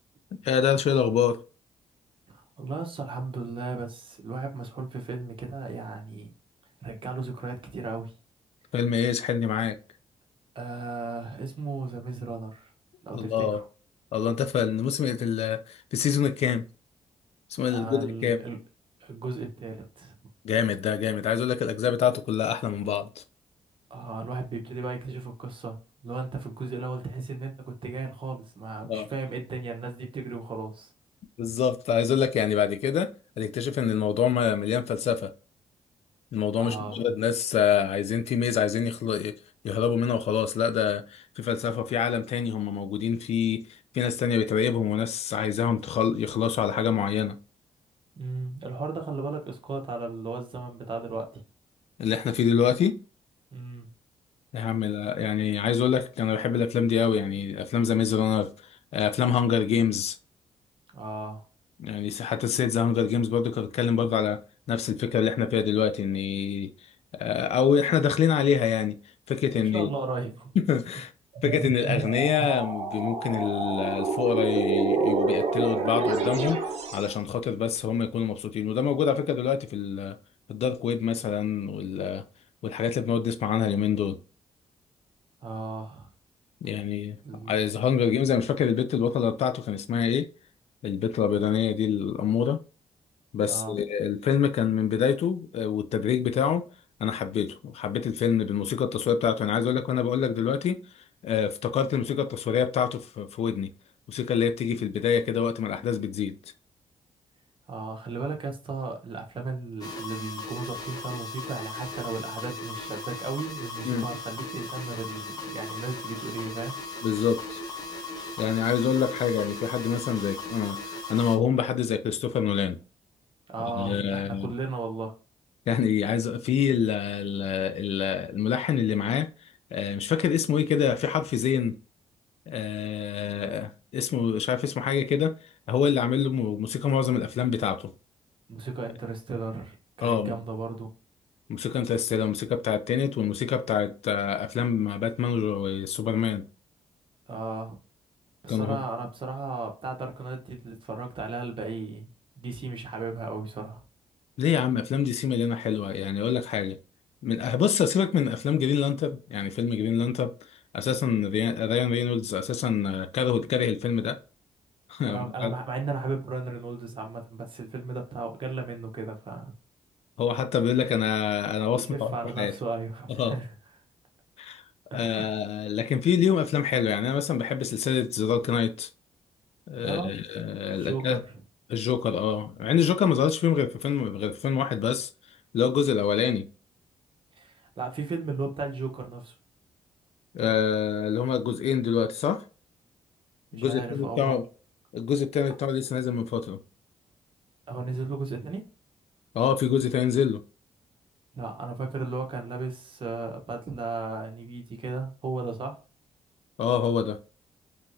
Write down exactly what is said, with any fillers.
يا ده شو الأخبار؟ والله لسه الحمد لله، بس الواحد مسحول في فيلم كده يعني. رجع له ذكريات كتير قوي. فيلم إيه سحلني معاك؟ آه اسمه ذا ميز رانر، لو تفتكره. الله. الله، أنت في الموسم في ال- في السيزون الكام؟ اسمه إيه، آه الجزء ال- الكام؟ ال- الجزء التالت. جامد، ده جامد. عايز أقول لك الأجزاء بتاعته كلها أحلى من بعض. آه الواحد بيبتدي بقى يكتشف القصة، لو انت في الجزء الاول تحس ان انت كنت جاهل خالص، ما مش اه، فاهم ايه الدنيا، الناس دي بتجري وخلاص. بالظبط. عايز أقول لك يعني بعد كده هتكتشف إن الموضوع م- مليان فلسفة. الموضوع مش اه مجرد ناس آه، عايزين في ميز، عايزين يخل... يهربوا منها وخلاص. لا، ده في فلسفة، في عالم تاني هم موجودين فيه. في ناس تانية بتراقبهم، وناس عايزاهم تخل... يخلصوا على حاجة معينة. مم. الحوار ده خلي بالك اسقاط على اللي هو الزمن بتاع دلوقتي. اللي احنا فيه دلوقتي. مم. يا عم لا، يعني عايز اقول لك انا بحب الافلام دي قوي، يعني افلام ذا ميز رانر، افلام هانجر جيمز. اه يعني حتى سلسله ذا هانجر جيمز برضه كانت بتتكلم برضه على نفس الفكره اللي احنا فيها دلوقتي، ان آه، او احنا داخلين عليها. يعني فكره ان شاء الله قريب. فكره ان الاغنياء ممكن ال- الفقراء ي- يبقوا بيقتلوا بعض قدامهم علشان خاطر بس هم يكونوا مبسوطين. وده موجود على فكره دلوقتي في ال- في الدارك ويب مثلا، وال- والحاجات اللي بنقعد نسمع عنها اليومين دول. اه يعني عايز هانجر جيمز، انا مش فاكر البت البطله بتاعته كان اسمها ايه. البت الابيضانيه دي الاموره. بس اه الفيلم كان من بدايته آه، والتدريج بتاعه انا حبيته، حبيت الفيلم بالموسيقى التصويريه بتاعته. انا عايز اقول لك وانا بقول لك دلوقتي آه، افتكرت الموسيقى التصويريه بتاعته في في ودني. الموسيقى اللي هي بتيجي في البدايه كده وقت ما الاحداث بتزيد. اه خلي بالك يا اسطى، الافلام ال- اللي بيكونوا ضابطين فيها الموسيقى، يعني حتى لو الاحداث مش شداك قوي، الموسيقى مم. هتخليك تهتم بال يعني الناس دي بتقول ايه، فاهم. بالظبط. يعني عايز اقول لك حاجه، يعني في حد مثلا زي انا انا موهوم بحد زي كريستوفر نولان. اه احنا آه، كلنا والله. يعني عايز في ال- ال- ال- الملحن اللي معاه، آه، مش فاكر اسمه ايه كده، في حرف زين. آه، اسمه مش عارف اسمه حاجه كده. هو اللي عامل له موسيقى معظم الافلام بتاعته. موسيقى انترستيلر كانت اه، جامدة برضو. موسيقى انترستيلر، الموسيقى بتاعت تينت، والموسيقى بتاعت آه، افلام باتمان وسوبرمان. اه بس كانوا انا انا بصراحة بتاع دارك نايت دي اللي اتفرجت عليها الباقي، دي سي مش حاببها قوي بصراحة. ليه يا عم؟ افلام دي سي مليانه حلوه. يعني اقول لك حاجه، من أه، بص سيبك من افلام جرين لانتر. يعني فيلم جرين لانتر اساسا ريان رايان رينولدز اساسا آه، كره كره الفيلم ده. انا انا مع مع ان انا حابب براين رينولدز عامة، بس الفيلم ده بتاعه جلى منه كده ف هو حتى بيقول لك انا انا وصمة بيلف على عقاب نفسه، ايوه. اه. آه، لكن في ليهم افلام حلوه. يعني انا مثلا بحب سلسله ذا دارك نايت. اه جوكر. الجوكر، اه، مع ان الجوكر ما ظهرش فيهم غير في فيلم غير في فيلم واحد بس، اللي هو الجزء الاولاني. لا في فيلم اللي هو بتاع الجوكر نفسه. آه، اللي هما الجزئين دلوقتي، صح؟ مش الجزء عارف الثاني هما. بتاعه الجزء الثاني بتاعه لسه نازل من فتره. هو نزل له جزء تاني؟ اه، في جزء تاني نزل له. لا انا فاكر اللي هو كان لابس آه، بدلة نبيتي كده، هو ده صح؟ اه، هو ده.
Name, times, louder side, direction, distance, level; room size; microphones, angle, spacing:
voice 1, 0.4-1.4 8.7-9.8 13.1-13.6 14.1-16.6 17.5-18.4 20.4-23.2 28.9-29.1 31.4-35.3 36.3-39.3 39.6-43.6 43.9-47.4 52.0-52.9 54.5-58.5 58.9-60.2 61.8-64.4 64.7-66.7 67.1-69.0 69.3-69.9 70.6-71.1 71.4-76.6 76.9-80.2 80.5-82.2 82.6-84.2 86.6-87.2 87.5-90.3 90.8-92.6 93.3-96.6 97.0-100.8 101.2-103.7 104.1-106.4 113.8-114.1 117.0-117.6 118.4-122.8 123.6-124.5 125.7-129.3 129.7-131.8 132.5-135.3 135.7-137.9 140.0-140.3 141.5-146.5 148.5-148.8 154.4-156.8 157.2-160.3 160.7-164.2 164.9-165.5 170.2-172.5 173.2-173.4 174.4-174.6 174.9-178.9 179.7-181.2 181.7-185.1 185.5-186.5 190.3-192.4 193.5-194.4 194.9-196.6 199.3-200.4 206.6-207.2, left 8 dB, 70° left, 0.4 m, -26 dB
voice 2, 2.6-6.3 6.8-8.1 10.5-12.7 13.0-13.6 17.7-18.6 19.0-20.1 23.9-25.8 26.0-30.9 36.6-37.1 48.2-51.4 53.5-53.9 60.9-61.4 69.7-70.5 85.4-86.1 87.2-87.5 93.5-93.7 107.7-116.7 123.5-125.1 138.5-140.9 147.3-147.8 148.4-152.1 152.4-153.8 165.1-169.5 171.7-173.5 174.9-175.2 179.8-180.1 180.7-181.2 187.4-189.3 193.5-194.3 197.7-198.6 201.3-205.8, right 3 dB, 50° right, 0.9 m, -35 dB
sound 1, 71.3-77.1, right 4 dB, 70° right, 0.8 m, -28 dB
sound 2, 109.8-121.4, left 3 dB, 35° left, 0.9 m, -37 dB
3.0 x 2.7 x 2.6 m
cardioid pair, 65°, 11 cm